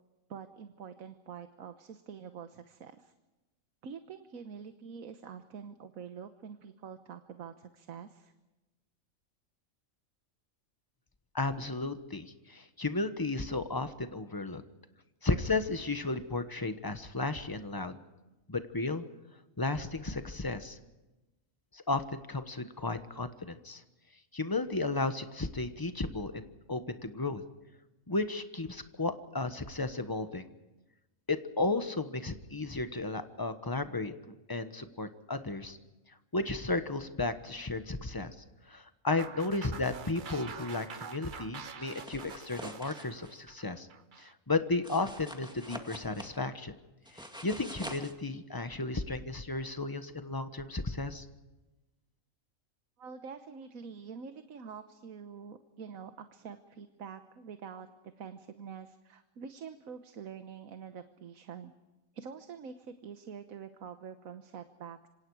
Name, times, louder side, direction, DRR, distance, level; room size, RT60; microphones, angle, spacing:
voice 1, 0.3-3.1 3.8-8.3 53.0-61.7 62.1-65.0, right 6 dB, 85° right, 9 dB, 1.5 m, -46 dB
voice 2, 11.3-14.6 15.2-18.0 18.5-19.0 19.6-20.8 21.7-23.8 24.3-27.4 28.1-30.4 31.3-35.8 36.3-38.3 38.7-43.9 44.2-46.7 47.1-51.2, left 3 dB, 15° left, 9 dB, 1.2 m, -34 dB
sound 1, 39.2-44.3, right 6 dB, 40° right, 0.9 m, -46 dB
sound 2, 41.8-43.3 44.8-46.3 47.1-48.1, equal, 5° right, 1.9 m, -45 dB
27.0 x 25.5 x 4.9 m, 1.0 s
omnidirectional pair, 1.4 m